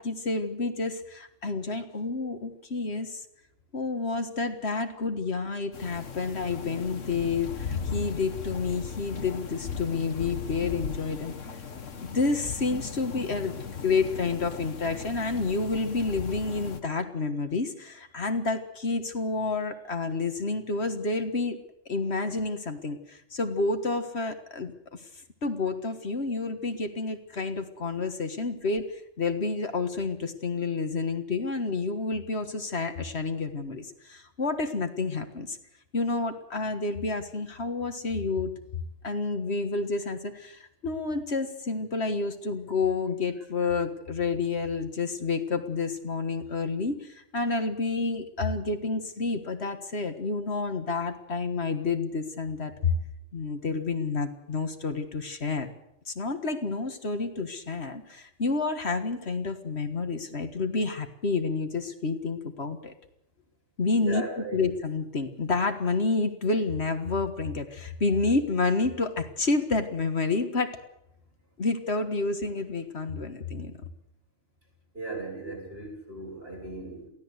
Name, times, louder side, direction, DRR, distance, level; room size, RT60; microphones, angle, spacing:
voice 1, 0.0-3.2 3.7-11.3 12.0-13.5 13.8-21.6 21.9-25.0 25.4-35.6 35.9-53.1 53.3-55.7 56.1-62.9 63.8-64.2 64.5-70.8 71.6-73.7, left 3 dB, 60° left, 7 dB, 1.9 m, -29 dB
sound 1, 5.7-16.8, left 6 dB, 90° left, 1.8 m, -37 dB
voice 2, 64.0-64.7 74.9-77.1, right 2 dB, 50° right, -1 dB, 7.8 m, -37 dB
23.5 x 16.0 x 8.1 m, 0.79 s
omnidirectional pair, 1.2 m